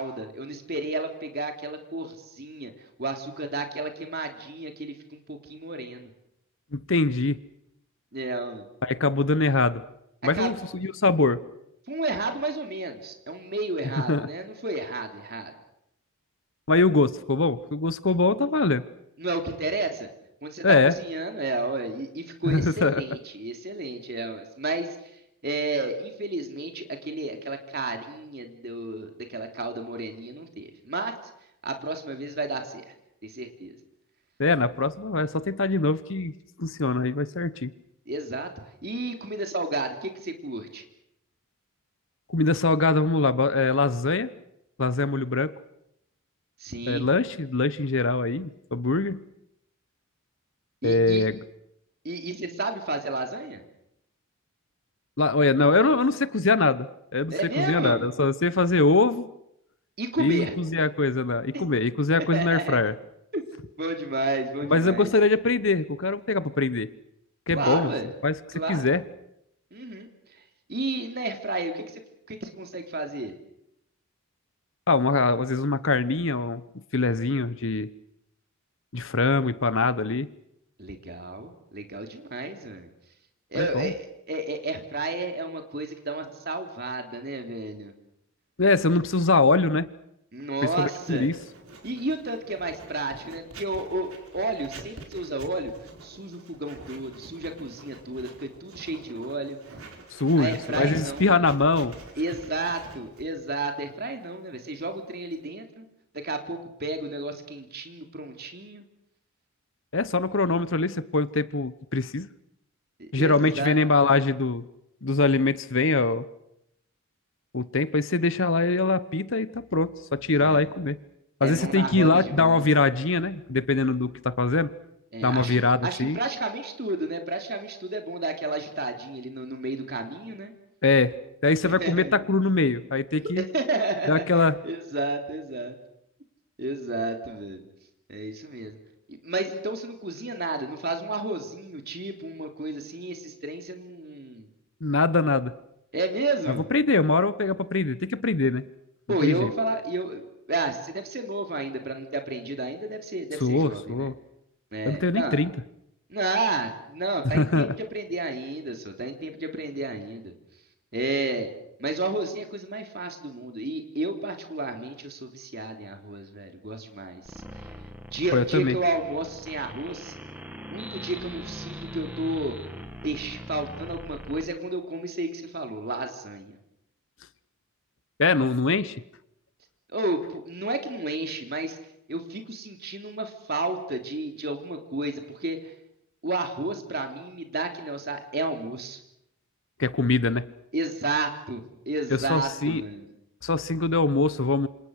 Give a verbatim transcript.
Eu não esperei ela pegar aquela corzinha, o açúcar dá aquela queimadinha que ele fica um pouquinho moreno. Entendi. É, aí acabou dando errado. Mas acabou... e o sabor? Foi um errado mais ou menos. É um meio errado, né? Não foi errado, errado. Mas e o gosto? Ficou bom? Se o gosto ficou bom, tá valendo. Não é o que interessa? Quando você tá é. cozinhando, é, ó, e, e ficou excelente, excelente. É, mas, é, infelizmente, aquele, aquela carinha do, daquela calda moreninha não teve. Mas, a próxima vez vai dar certo, tenho certeza. É, na próxima vai, é só tentar de novo que funciona, aí vai certinho. Exato. E comida salgada, o que, que você curte? Comida salgada, vamos lá, é, lasanha, lasanha molho branco. Sim. É, lanche, lanche em geral aí, hambúrguer. E, é... e, e você sabe fazer lasanha? La... Olha, não, eu não, eu não sei cozinhar nada. Eu não é sei mesmo? cozinhar nada. Eu só sei fazer ovo e comer. E cozinhar coisa na... E comer. E cozinhar coisa na air fryer. Bom demais, bom demais. Mas eu gostaria de aprender. Eu quero pegar pra aprender. Porque claro, é bom, você faz o que claro. você quiser. Uhum. E na air fryer, o que, que, você, o que, que você consegue fazer? Ah, uma, às vezes uma carninha, um filezinho de, de frango empanado ali. Legal, legal demais, velho. É, é, é, é, air fryer é uma coisa que dá uma salvada, né, velho? É, você não precisa usar óleo, né? Nossa! Isso. E, e o tanto que é mais prático, né? Porque o, o óleo, sempre que você usa óleo, suja o fogão todo, suja a cozinha toda, fica tudo cheio de óleo. Suja, às vezes espirra na mão. Exato, exato. Air fryer não, né? Você joga o trem ali dentro, daqui a pouco pega o negócio quentinho, prontinho. É, só no cronômetro ali você põe o tempo que precisa. Geralmente exato. Vem na embalagem do, dos alimentos, vem ó, o tempo, aí você deixa lá e ela apita e tá pronto. Só tirar lá e comer. Às é, vezes você tem que ir lá e dar uma viradinha, né? Dependendo do que tá fazendo. É, dar uma acho, virada acho assim. Praticamente tudo, né? Praticamente tudo é bom dar aquela agitadinha ali no, no meio do caminho, né? É, aí você vai comer, tá cru no meio. Aí tem que dar aquela... Exato, exato. Exato, velho. É isso mesmo. Mas então você não cozinha nada? Não faz um arrozinho, tipo, uma coisa assim, esses trens você não... Nada, nada. É mesmo? Eu vou aprender, uma hora eu vou pegar pra aprender. Tem que aprender, né? Não Pô, eu jeito. vou falar... Eu... Ah, você deve ser novo ainda, pra não ter aprendido ainda, deve ser, deve sou, ser jovem, sou. Né? É, eu não tenho nem não. trinta. Ah, não, tá em tempo de aprender ainda, só. Tá em tempo de aprender ainda. É, mas o arrozinho é a coisa mais fácil do mundo. E eu, particularmente, eu sou viciado em arroz, velho. Gosto demais. Dia, Pô, dia que eu almoço sem arroz, o único dia que eu não sinto que eu tô deixando, faltando alguma coisa é quando eu como isso aí que você falou, lasanha. É, não, não enche? Oh, não é que não enche, mas eu fico sentindo uma falta de, de alguma coisa, porque o arroz, pra mim, me dá que não, sabe? É almoço. Que é comida, né? Exato, exato. Eu só assim, só assim quando é almoço, vamos...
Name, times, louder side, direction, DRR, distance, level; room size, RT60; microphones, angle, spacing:
voice 1, 0.0-2.7 3.0-6.1 8.1-8.7 10.3-10.5 11.9-15.5 19.2-20.1 20.4-24.9 25.4-31.1 31.6-32.9 33.2-33.7 38.1-38.5 38.8-40.8 46.6-47.1 50.8-51.2 52.0-53.6 57.3-58.1 60.0-60.5 61.5-61.7 62.2-62.8 63.3-63.4 63.8-65.1 67.5-68.1 68.5-69.0 69.7-70.1 70.7-72.0 72.3-73.3 80.8-82.9 83.5-87.9 90.3-91.3 91.8-95.7 96.0-99.6 100.3-101.4 102.2-105.9 106.2-108.8 113.0-113.8 120.4-120.7 121.4-122.6 125.1-130.5 131.6-132.2 133.2-135.7 136.6-137.6 138.1-138.8 139.1-144.5 145.9-146.7 149.1-154.1 154.7-155.4 156.1-157.7 157.9-160.3 160.9-161.5 161.8-167.4 168.1-170.1 170.7-172.6 173.0-176.6 179.9-181.8 182.1-185.7 186.2-189.0 190.7-191.6 191.9-193.0, right 2 dB, 45° right, 6 dB, 3.2 m, -31 dB
voice 2, 6.7-7.4 8.8-9.8 10.2-11.4 14.1-14.3 16.7-18.8 20.6-20.9 22.5-23.0 34.4-36.3 36.6-37.7 42.3-44.3 44.8-45.5 46.9-49.2 50.8-51.4 55.2-59.3 60.2-62.9 64.7-66.9 67.5-67.9 68.2-68.3 68.7-69.0 74.9-76.6 76.9-77.9 78.9-80.3 83.5-83.9 88.6-89.9 90.8-91.3 100.2-101.9 109.9-112.3 113.1-114.6 115.0-116.2 117.5-121.0 121.4-124.7 125.2-126.2 130.8-131.1 131.4-133.4 134.1-134.6 144.8-145.5 146.5-148.6 149.2-149.5 153.4-154.2 154.9-155.5 157.2-157.7 168.3-168.8 178.2-179.0 189.8-190.4 192.1-192.8 193.4-194.7, left 3 dB, 60° left, 16 dB, 0.9 m, -23 dB
Writing, 90.7-105.4, right 2 dB, 75° right, 5.0 m, -46 dB
sound 1, 167.3-174.5, equal, 5° right, 1.7 m, -41 dB
27.5 x 27.0 x 6.5 m, 0.79 s
head